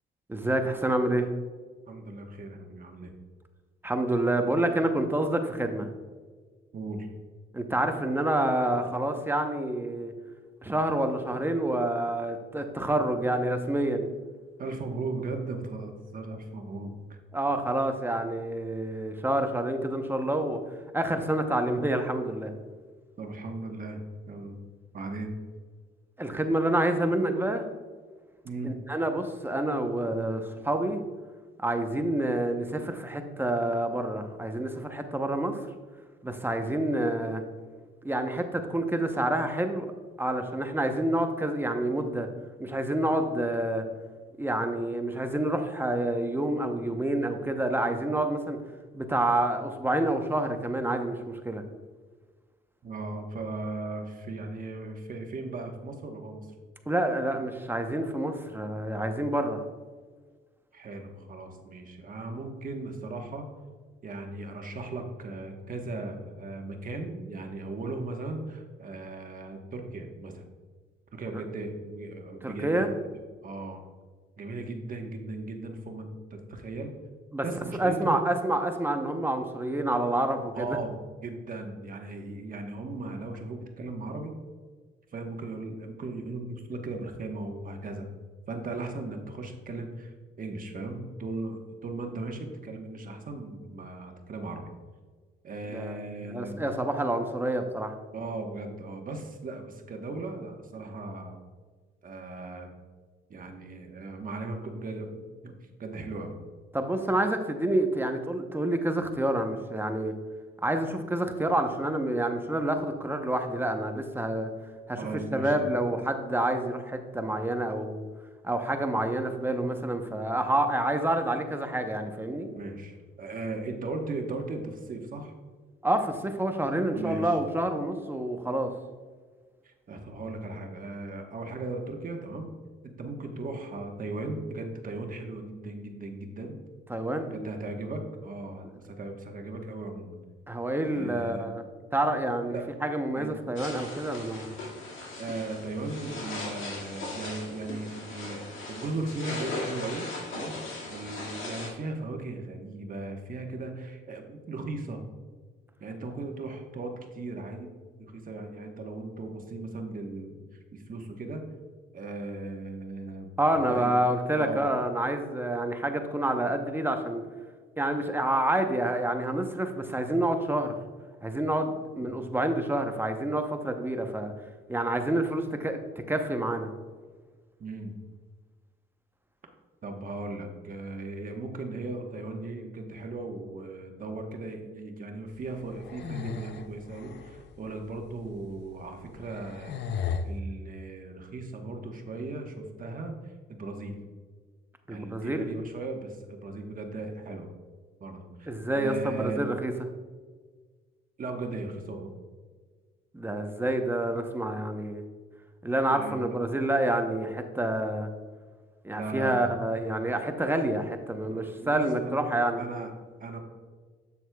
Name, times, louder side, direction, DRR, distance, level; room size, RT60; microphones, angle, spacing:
voice 1, 0.3-1.3 3.8-5.9 7.5-10.1 10.6-14.1 17.3-20.6 20.9-22.5 26.2-27.6 28.6-31.0 31.6-35.6 36.2-37.4 38.0-39.9 40.2-42.3 42.6-43.8 44.4-48.6 48.9-51.6 56.9-59.6 71.3-71.4 72.4-72.9 77.3-77.4 77.8-80.8 95.7-96.0 96.3-97.9 106.7-110.1 110.6-114.5 114.9-115.0 115.3-118.1 118.4-122.5 125.8-128.7 136.9-137.3 140.5-141.6 141.9-144.6 163.4-167.2 167.8-170.8 171.2-174.3 174.7-175.8 176.1-176.7 194.9-195.5 198.5-199.7 203.1-205.0 205.6-208.1 208.8-212.6, right 1 dB, 10° right, 5 dB, 0.8 m, -28 dB
voice 2, 1.9-3.1 6.7-7.1 14.6-17.2 23.2-24.6 24.9-25.3 28.4-28.8 52.8-56.5 60.7-63.5 64.0-70.5 71.1-72.9 73.4-73.8 74.4-76.9 77.4-78.3 80.5-80.9 81.2-84.3 85.1-88.1 88.5-94.7 95.4-96.6 98.1-101.4 102.0-102.7 103.3-106.4 115.0-115.7 122.5-125.3 126.9-127.4 129.6-132.5 133.0-136.6 137.3-140.2 140.9-141.5 142.5-142.7 143.2-143.3 145.2-150.6 150.9-155.0 155.8-157.7 158.0-161.5 161.9-163.4 163.6-163.9 164.4-164.7 172.0-172.1 177.6-178.0 179.8-189.7 190.2-193.1 193.5-194.0 194.9-197.5 198.0-198.5 198.7-199.5 201.2-202.1 205.9-206.2 208.9-209.5 211.3-212.9 213.2-213.4, right 2 dB, 45° right, 4 dB, 1.1 m, -37 dB
sound 1, 143.6-151.7, left 2 dB, 85° left, 2.0 m, -38 dB
Schnarchen - Frau, 185.6-187.5 188.2-188.3 189.1-190.2, left 6 dB, 60° left, 0.5 m, -35 dB
8.3 x 7.1 x 2.3 m, 1.5 s
cardioid pair, 90°, 20 cm